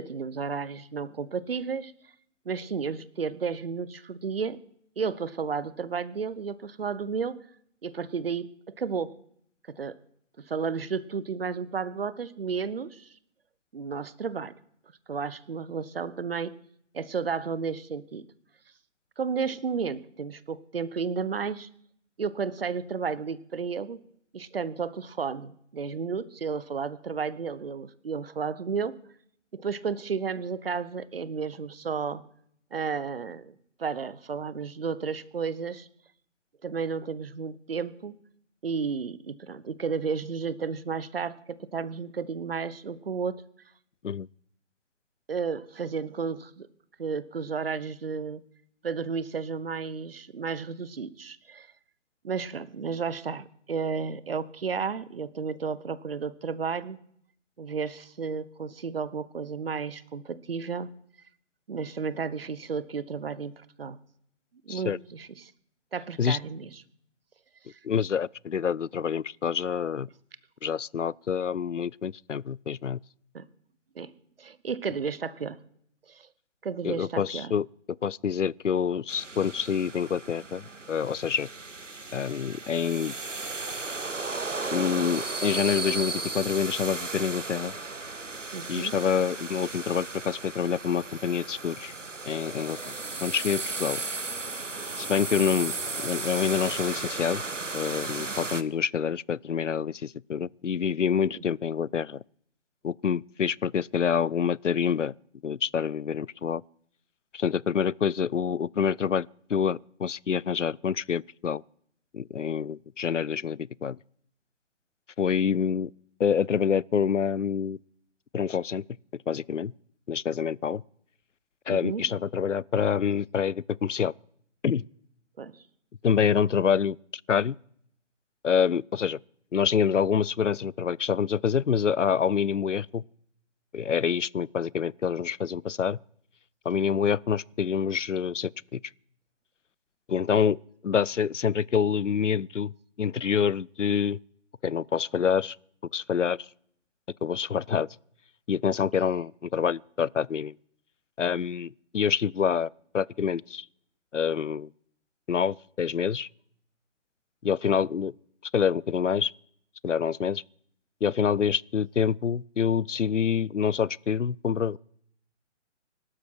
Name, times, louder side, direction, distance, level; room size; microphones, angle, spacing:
voice 1, 0.0-1.9 2.4-4.6 5.0-7.4 7.8-9.2 9.7-10.0 10.4-13.1 13.7-14.5 15.1-16.6 16.9-18.2 19.2-21.7 22.2-24.0 24.3-29.0 29.5-32.2 32.7-35.9 36.6-38.2 38.6-43.4 45.3-46.7 47.0-48.4 48.8-51.7 52.2-57.0 57.6-60.9 61.7-64.0 64.6-65.5 65.9-66.8 67.7-67.8 73.3-73.5 73.9-74.1 74.4-75.6 76.1-76.3 76.6-77.5 88.5-88.9 101.3-101.4 121.7-122.0 125.4-125.6, right 5 dB, 50° right, 1.0 m, -32 dB
voice 2, 67.8-70.1 70.6-73.0 76.8-77.7 78.0-80.6 80.9-81.5 82.1-83.1 84.7-87.7 88.7-91.9 92.3-92.9 93.2-94.0 95.0-95.7 96.0-97.4 97.7-102.2 102.8-105.1 105.4-106.6 107.3-111.6 112.1-114.0 115.2-115.9 116.2-117.8 118.3-118.8 119.3-119.7 120.1-120.8 121.7-124.1 124.6-124.8 126.0-127.0 127.3-127.6 128.4-129.2 129.5-133.0 133.7-136.0 136.7-138.8 140.1-142.7 143.0-144.2 144.6-145.6 145.9-146.4 147.2-147.9 148.5-150.5 151.2-153.7 154.1-154.7 155.3-156.3 157.4-158.1 158.5-159.3 159.8-160.4 161.0-164.8, left 7 dB, 80° left, 0.5 m, -27 dB
sound 1, 79.1-98.6, right 3 dB, 90° right, 1.1 m, -35 dB
24.0 x 12.5 x 4.6 m
figure-of-eight pair, 145°, 36 cm